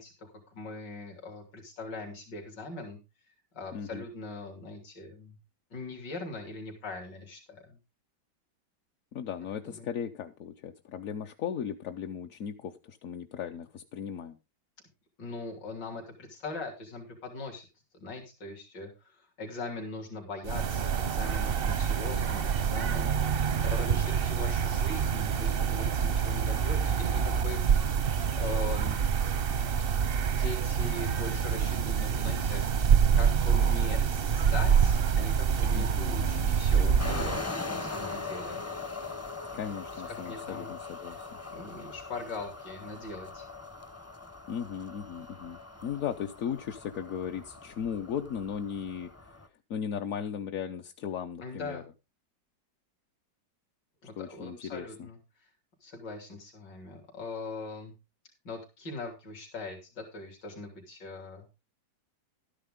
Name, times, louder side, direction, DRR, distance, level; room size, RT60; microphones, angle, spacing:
voice 1, 0.0-3.0 3.5-5.4 5.7-7.8 9.7-9.9 15.2-17.7 17.9-28.0 28.3-29.0 30.4-32.6 33.1-38.6 40.2-40.7 41.5-43.5 51.4-51.8 54.0-55.2 55.8-57.9 58.4-61.4, left 3 dB, 75° left, 1 dB, 3.4 m, -41 dB
voice 2, 3.7-4.0 9.1-14.4 35.7-37.3 39.5-41.3 44.5-49.4 49.7-51.8 54.2-55.1, left 8 dB, 60° left, 4 dB, 1.0 m, -37 dB
High Altitude Ambience (mixed sample), 20.4-37.4, right 7 dB, 60° right, 0.6 m, -26 dB
sound 1, 37.0-49.5, left 3 dB, 15° left, 0.6 m, -41 dB
12.5 x 10.0 x 3.6 m, 0.27 s
omnidirectional pair, 1.9 m